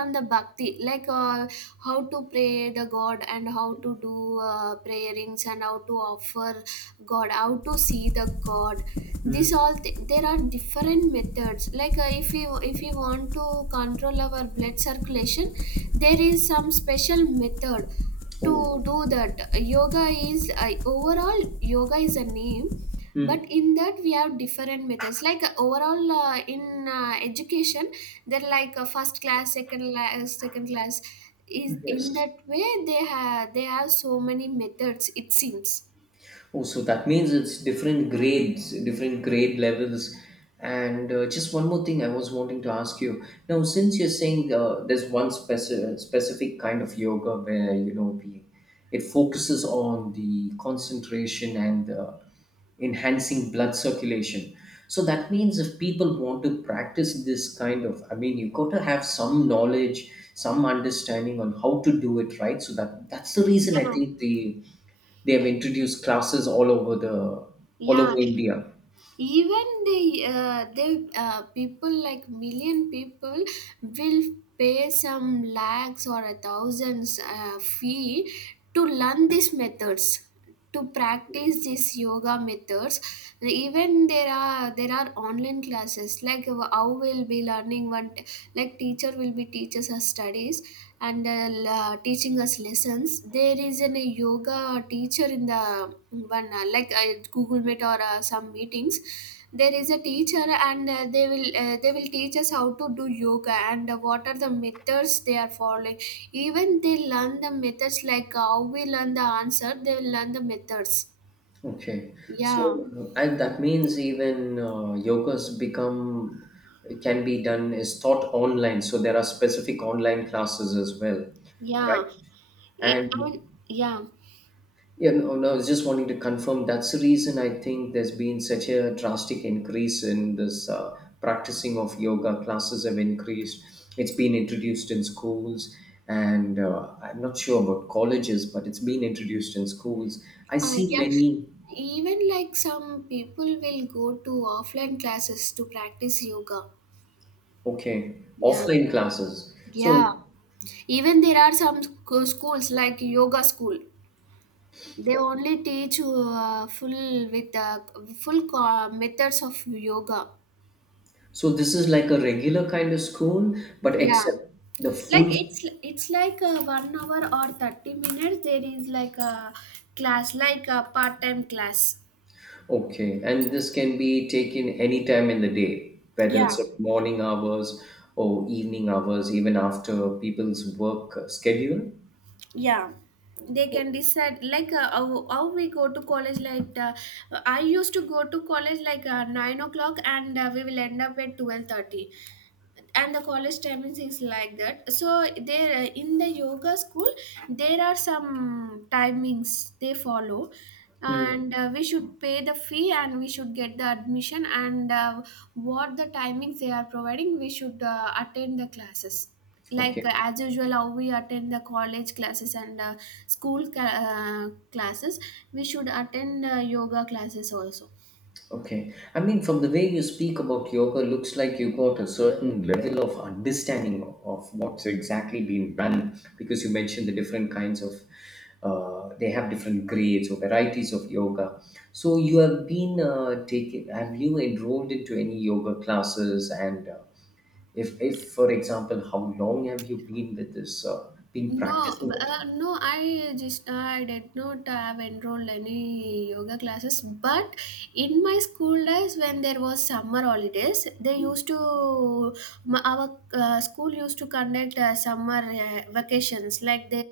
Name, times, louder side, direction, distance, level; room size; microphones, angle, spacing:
voice 1, 0.0-8.8 9.2-17.9 18.4-22.8 23.2-31.1 31.5-35.8 63.7-64.0 67.8-68.2 69.2-80.2 80.7-111.0 112.3-112.8 121.6-122.1 122.8-123.4 123.7-124.1 140.6-141.2 141.7-146.6 148.4-148.7 149.7-150.1 150.7-153.8 155.0-160.2 163.9-164.3 165.1-165.4 165.8-169.5 170.0-171.9 176.2-176.6 182.5-182.9 183.5-192.3 192.9-200.5 201.0-205.2 205.6-209.2 209.7-213.1 213.4-217.7 241.5-257.0, right 6 dB, 80° right, 0.7 m, -26 dB
sound 1, 7.6-23.0, left 1 dB, 55° left, 1.5 m, -30 dB
voice 2, 36.2-40.3 40.6-48.4 48.9-52.2 52.8-64.5 65.2-67.5 67.9-68.6 111.6-112.1 112.4-116.4 116.8-121.3 121.9-122.0 122.8-123.2 125.0-135.8 136.1-141.4 147.6-148.1 148.4-149.5 149.8-150.0 154.8-155.0 161.3-164.2 164.8-165.4 172.4-175.9 176.2-181.9 183.7-183.8 201.1-201.3 209.8-209.9 218.5-226.1 226.4-237.0 237.7-241.1 241.3-242.1, equal, ahead, 1.4 m, -25 dB
23.5 x 14.0 x 2.4 m
head